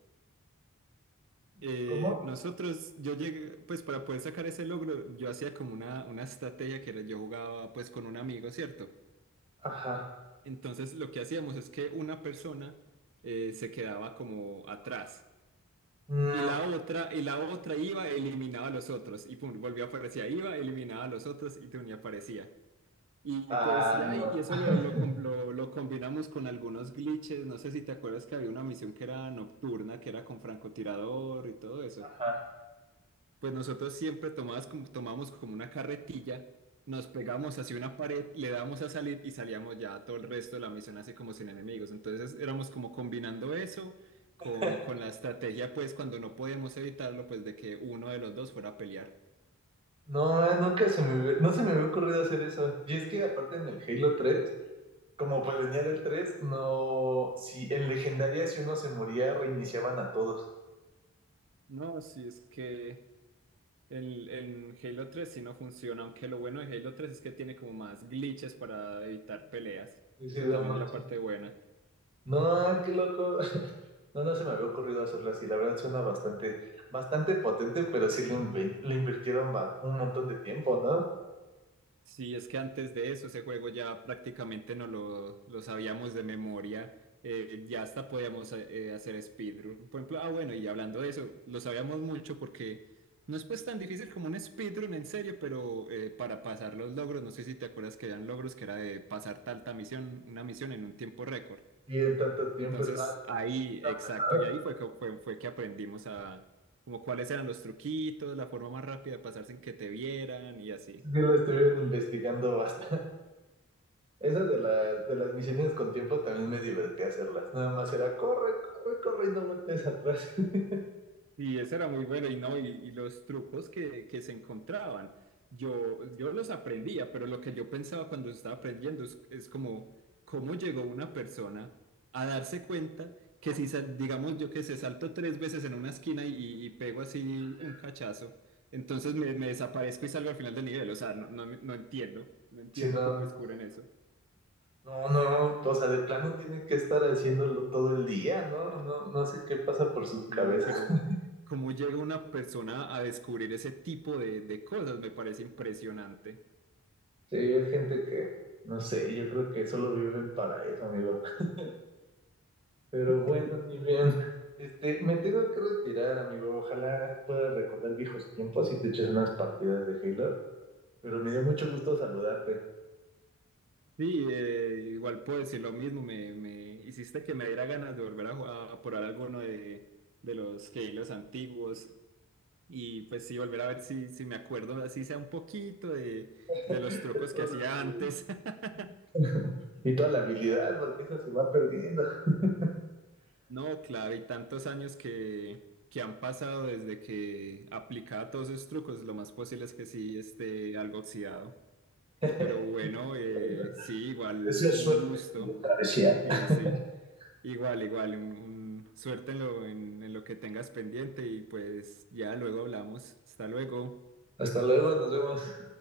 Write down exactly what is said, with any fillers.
Eh, ¿Cómo? nosotros, yo llegué, pues para poder sacar ese logro, yo hacía como una, una estrategia que era, yo jugaba pues con un amigo, ¿cierto? Ajá. Entonces lo que hacíamos es que una persona eh, se quedaba como atrás y la Mm, otra, y la otra iba, eliminaba a los otros y pum, volvía a aparecer, iba, eliminaba a los otros y pum, y aparecía. Y pues ah, ya, y y eso lo, lo, com- no. lo- lo combinamos con algunos glitches, no sé si te acuerdas que había una misión que era nocturna, que era con francotirador y todo eso. Ajá. Pues nosotros siempre tomamos como, tomamos como una carretilla, nos pegamos hacia una pared, le damos a salir y salíamos ya todo el resto de la misión así como sin enemigos. Entonces éramos como combinando eso con, con la estrategia, pues cuando no podíamos evitarlo, pues de que uno de los dos fuera a pelear. No, eh, nunca se me hubiera- no se me había ocurrido hacer eso. Y es que aparte en el Halo tres, como pues venía del tres, no, si en legendaria si uno se moría, reiniciaban a todos. No, sí, es que el, en Halo tres sí no funciona, aunque lo bueno de Halo tres es que tiene como más glitches para evitar peleas. Y sí, Eso da también es la más. parte buena. No, qué loco. No, no se me había ocurrido hacerlo así. La verdad suena bastante, bastante potente, pero sí le, inve- le invirtieron ba- un montón de tiempo, ¿no? Sí, es que antes de eso, ese juego ya prácticamente no lo, lo sabíamos de memoria. Eh, ya hasta podíamos eh, hacer speedrun. Por ejemplo, ah, bueno, y hablando de eso, lo sabíamos mucho porque no es pues tan difícil como un speedrun en serio, pero eh, para pasar los logros, no sé si te acuerdas que eran logros que era de pasar tal misión, una misión en un tiempo récord. Y en tanto tiempo Entonces está. ahí, exacto, y ahí fue que, fue, fue que aprendimos a como cuáles eran los truquitos, la forma más rápida de pasar sin que te vieran y así. Sí, lo estuvieron investigando bastante. Esas de, la- de las misiones con tiempo también me divertí hacerlas. Nada más era corre, corre, corre y no voltees atrás. Y ese era muy bueno, y no, y, y los trucos que, que se encontraban, yo, yo los aprendía, pero lo que yo pensaba cuando estaba aprendiendo es, es como, ¿cómo llegó una persona a darse cuenta que si, sal- digamos yo que se salto tres veces en una esquina y, y pego así un cachazo, entonces me, me desaparezco y salgo al final del nivel? O sea, no, no, no entiendo, no Si entiendo cómo no, descubren eso. no, no, o sea, de plano tiene que estar haciéndolo todo el día, ¿no? No, no sé qué pasa por sus No, cabezas. pero ¿cómo llega una persona a descubrir ese tipo de, de cosas? Me parece impresionante. Sí, es gente que, no sé, yo creo que solo viven para eso, amigo. Pero bueno, ni bien. Este, me tengo que retirar, amigo. Ojalá pueda recordar viejos tiempos y te eches unas partidas de Halo. Pero me dio mucho gusto saludarte. Sí, eh, igual puedo decir lo mismo, me, me hiciste que me diera ganas de volver a, jugar- a probar alguno de, de los Halos antiguos y pues sí, volver a ver si, si me acuerdo, así sea un poquito de, de los trucos que hacía antes. Y toda la habilidad, porque eso se va perdiendo. No, claro, y tantos años que, que han pasado desde que aplicaba todos esos trucos, lo más posible es que sí esté algo oxidado. Pero bueno, eh, sí, igual Eso es un suerte, amigo, gusto. travesía. Sí, sí. Igual, igual, un, un- suerte en lo, en, en lo que tengas pendiente y pues ya luego hablamos. Hasta luego. Hasta luego, nos vemos.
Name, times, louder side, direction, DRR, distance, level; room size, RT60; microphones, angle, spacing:
voice 1, 1.6-8.9 10.4-12.7 13.2-15.2 16.3-22.5 23.2-32.1 33.4-36.4 36.9-43.9 44.4-49.1 61.7-63.0 63.9-69.9 70.4-71.5 82.1-86.9 87.2-92.8 93.3-101.6 102.6-106.4 106.9-111.0 121.4-125.1 125.5-129.9 130.3-131.7 132.1-133.1 133.4-138.3 138.7-143.9 150.3-150.9 151.5-156.4 174.0-179.8 180.2-181.9 182.7-186.3 186.7-188.9 193.5-195.6 195.9-201.5 202.4-205.5 206.2-206.7 207.4-213.1 213.4-213.9, right 4 dB, 60° right, 12 dB, 0.5 m, -37 dB
voice 2, 9.6-10.1 16.1-16.5 23.5-25.0 32.2-32.3 44.6-44.7 50.1-54.5 55.2-60.4 70.2-70.8 72.3-73.7 74.1-76.5 76.9-81.0 101.9-103.1 103.8-103.9 104.2-104.4 111.0-113.0 114.2-118.5 118.8-120.8 142.7-143.2 144.8-151.0 157.3-158.3 158.6-161.7 162.9-164.3 164.6-170.3 171.0-172.6 186.5-187.0 187.3-188.1 189.1-189.5 189.8-192.7 202.2-202.5 203.4-203.9 204.4-205.0 205.4-206.8 214.4-215.6, right 1 dB, 25° right, 2 dB, 1.2 m, -30 dB
8.0 x 7.1 x 4.1 m, 1.1 s
head